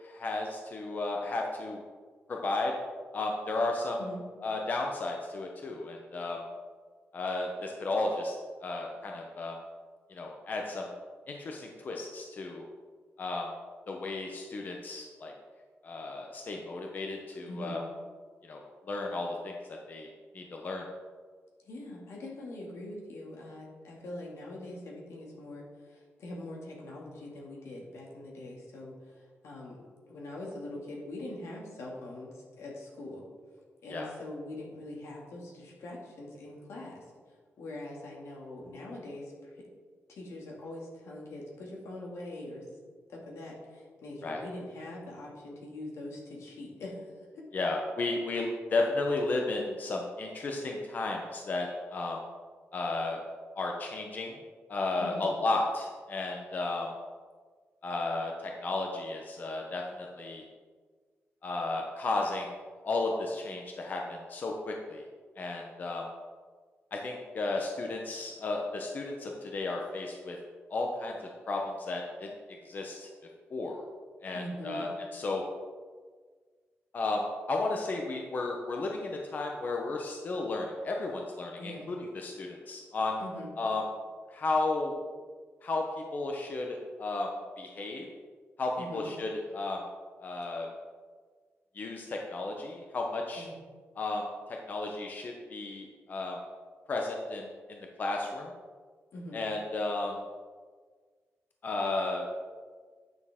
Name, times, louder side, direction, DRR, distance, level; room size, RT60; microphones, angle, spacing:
voice 1, 0.0-1.8 2.3-2.7 3.1-4.0 4.4-6.4 7.1-8.3 8.6-9.6 10.1-10.9 11.3-12.6 13.2-13.5 13.9-15.3 15.8-17.8 18.4-20.1 20.3-20.9 33.9-34.1 44.2-44.4 47.5-52.2 52.7-53.2 53.6-54.4 54.7-56.9 57.8-60.4 61.4-62.5 62.8-65.0 65.4-66.1 66.9-70.4 70.7-72.3 72.6-73.1 73.5-73.8 74.2-75.4 76.9-83.2 83.6-83.8 84.3-84.9 85.6-85.8 86.1-87.3 87.6-88.1 88.6-89.8 90.2-90.7 91.7-93.4 94.0-96.4 96.9-98.5 99.3-100.2 101.6-102.3, left 2 dB, 40° left, 1 dB, 0.7 m, -33 dB
voice 2, 17.5-17.8 21.7-33.2 33.8-37.0 37.6-39.7 40.1-42.7 43.1-47.0 47.4-47.5 55.0-55.3 74.3-74.9 81.6-81.8 83.2-83.5 88.8-89.1 93.4-93.5 99.1-99.4, left 1 dB, 90° left, -2 dB, 2.2 m, -43 dB
9.5 x 6.4 x 3.6 m, 1.5 s
wide cardioid pair, 175°, 5 cm